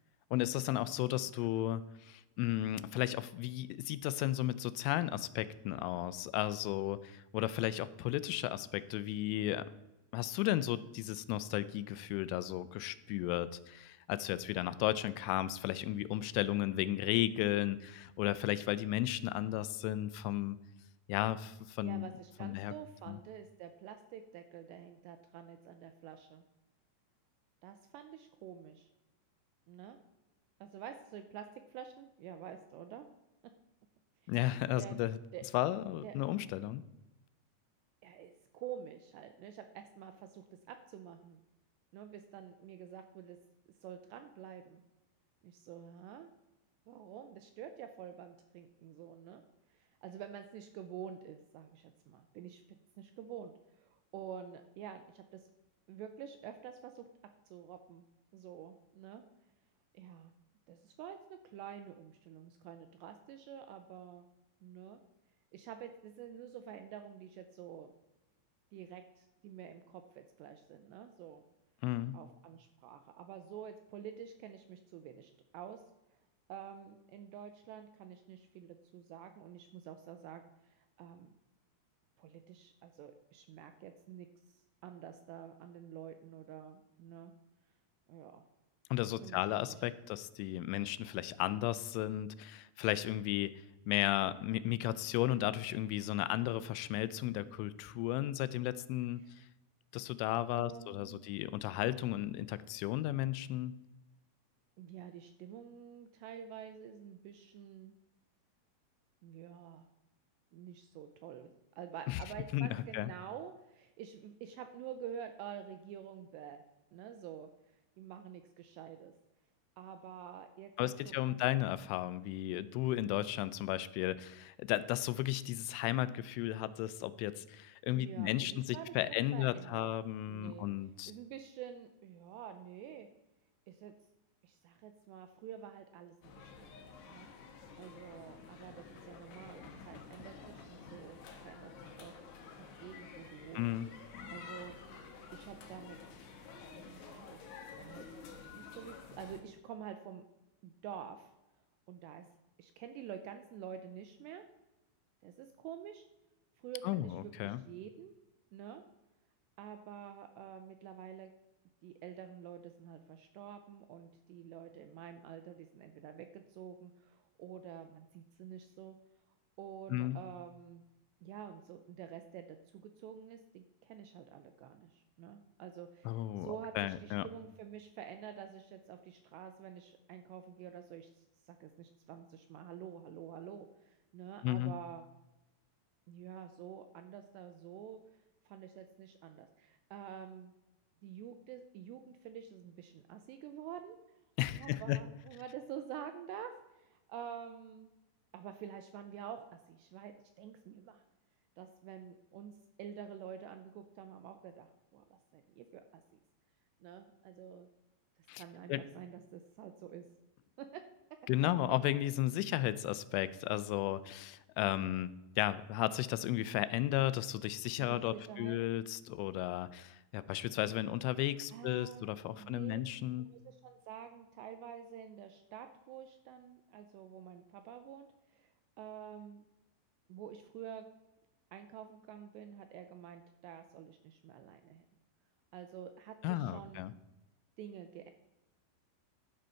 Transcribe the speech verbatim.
Und ist das dann auch so, dass du, hm, vielleicht auch wie sieht das denn so mit sozialen Aspekten aus? Also oder vielleicht auch politische Aspekte. Wie hast du denn so dieses Nostalgiegefühl da so gespürt, als du jetzt wieder nach Deutschland kamst? Vielleicht irgendwie Umstellungen wegen Regeln oder vielleicht, weil die Menschen anders sind vom ja, v Ja, was von ich von der ganz doof Herkunft her? fand, ist der Plastikdeckel, der hängt da dran jetzt an der Flasche. Das fand ich komisch, ne? Also, weißt du, so die Plastikflaschen? Ja, weißt du, oder? Ja, also Der da der das war der 'ne Umstellung. Ja, ist komisch halt, ne? Ich habe erst mal versucht, es abzumachen, ne, bis dann mir gesagt wurde, es es soll dranbleiben. Ich so: „Hä? Warum? Das stört ja voll beim Trinken so“, ne? Also, wenn man's nicht gewohnt ist, sage ich jetzt mal. Bin ich jetzt nicht gewohnt. Und ja, ich habe das wirklich öfters versucht abzuroppen, so, ne? Ja, das ist war jetzt 'ne kleine Umstellung, ist keine drastische, aber ne? Ich habe jetzt das sind nur so Veränderungen, die ich jetzt so direkt die mir im Kopf jetzt gleich sind, ne, so auf Mhm. Ansprache. Aber so jetzt politisch kenne ich mich zu wenig d aus. Ähm, in Deutschland kann ich nicht viel dazu sagen und ich muss auch so sagen, ähm, politisch also, ich merke jetzt nix anders da an den Leuten oder ne? Ja, Und der soziale genau. Aspekt, dass die Menschen vielleicht anders sind, vielleicht irgendwie mehr Mi Migration und dadurch irgendwie so 'ne andere Verschmelzung der Kulturen seit dem letzten dass du da warst oder so die Unterhaltung und Interaktion der Menschen? Ja, die Stimmung teilweise ist 'n bisschen ja, nicht so toll. Aber aber jetzt was Okay. genau ich ich habe nur gehört: „Ah, Regierung, bäh“, ne, so. Die machen nix Gescheites. Aber jetzt Aber es geht so ja um deine Erfahrung, wie du in Deutschland zum Beispiel da dass du wirklich dieses Heimatgefühl hattest, ob jetzt irgendwie die Ja, ne, Menschen das sich habe ich nicht verändert verändert. haben Ne, und ist 'n bisschen ja, ne, ist jetzt ich sage jetzt mal, früher war halt alles nicht schön, ne? Also aber das ist ja normal. Die Zeit ändert sich und so verändert sich auch das Gegenteil. Mhm. Also, ich habe damit halt nicht so viel also, ich komme halt vom Dorf und da ist ich kenne die Leu ganzen Leute nicht mehr. Das ist komisch. Früher kannte Oh, ich okay. wirklich jeden, ne? Aber, äh, mittlerweile die älteren Leute sind halt verstorben und die Leute in meinem Alter, die sind entweder weggezogen oder man sieht sie nicht so. Und, Mhm. ähm, ja, und so und der Rest, der dazugezogen ist, die kenne ich halt alle gar nicht, ne? Also, Oh, so hat sich okay, die ja. Stimmung für mich verändert, dass ich jetzt auf die Straße, wenn ich einkaufen gehe oder so, ich s sage jetzt nicht zwanzig Mal: „Hallo, hallo, hallo“, ne? Mhm. Aber ja, so anders da so fand ich's jetzt nicht anders. Ähm, die Jugend is Jugend, finde ich, ist 'n bisschen assi geworden, aber wenn man das so sagen darf. Ähm, aber vielleicht waren wir auch assi. Ich wei ich denke es mir mal, dass wenn uns ältere Leute angeguckt haben, haben wir auch gedacht: „Boah, was seid ihr für Assis“, ne? Also, das kann einfach sein, dass das halt so ist. Genau, auch wegen diesem Sicherheitsaspekt. Also, ähm, ja, hat sich das irgendwie verändert, dass du dich sicherer Mit dort Sicherheit. fühlst oder, ja, beispielsweise, wenn du unterwegs bist oder Ähm, v auch von den ne, Menschen? muss ich schon sagen, teilweise in der Stadt, wo ich dann also, wo mein Papa wohnt, ähm, wo ich früher einkaufen gegangen bin, hat er gemeint, da soll ich nicht mehr alleine hin. Also, hat sich Ah, schon okay. Dinge geä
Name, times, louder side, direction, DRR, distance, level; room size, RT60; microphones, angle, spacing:
voice 1, 0.3-9.7 10.1-20.6 21.1-22.1 22.4-22.7 23.1-23.2 34.3-35.2 35.5-36.8 71.8-72.2 88.9-99.2 99.9-103.8 112.1-112.2 112.5-113.1 120.8-131.1 143.6-143.9 156.8-157.6 169.9-170.2 176.1-177.3 184.4-184.7 194.4-195.0 208.3-208.4 208.7-208.8 211.3-215.1 215.4-223.3 236.2-236.9, left 15 dB, 90° left, 16 dB, 3.0 m, -34 dB
voice 2, 21.8-26.4 27.6-28.9 29.7-30.0 30.6-33.1 34.2-34.3 34.8-35.0 35.3-35.4 36.0-36.2 38.0-41.4 41.9-43.4 43.8-44.8 45.4-46.3 46.9-49.4 49.7-52.6 53.0-55.5 55.9-57.1 57.5-58.0 58.3-59.2 59.9-60.3 60.7-64.3 64.6-65.0 65.5-67.9 68.7-71.4 72.1-75.8 76.5-81.3 82.2-87.3 88.1-88.4 89.2-89.9 99.2-99.4 100.5-101.3 104.8-108.0 109.2-109.9 110.5-116.6 116.9-117.5 118.0-119.1 119.8-121.4 121.7-121.8 127.9-129.9 130.3-130.7 131.1-133.1 133.7-133.9 134.4-137.3 137.8-142.1 142.6-143.7 144.3-144.8 145.3-146.0 146.7-147.4 147.7-148.0 148.3-150.2 150.6-151.3 151.9-152.3 152.6-154.4 155.2-156.1 156.6-158.1 158.5-158.8 159.6-161.3 161.8-169.0 169.6-170.8 171.2-185.1 186.1-190.5 191.0-194.0 194.5-197.9 198.3-201.0 201.6-206.2 206.8-207.7 208.4-210.1 210.6-210.8 217.8-218.6 221.5-222.1 222.4-222.8 223.3-229.4 230.1-230.9 231.5-234.9 235.5-236.8 237.6-238.1, right 9 dB, 85° right, 8 dB, 2.5 m, -49 dB
sound 1, 136.2-149.4, left 5 dB, 70° left, 3.1 m, -51 dB
12.0 x 5.1 x 5.6 m, 0.98 s
omnidirectional pair, 5.5 m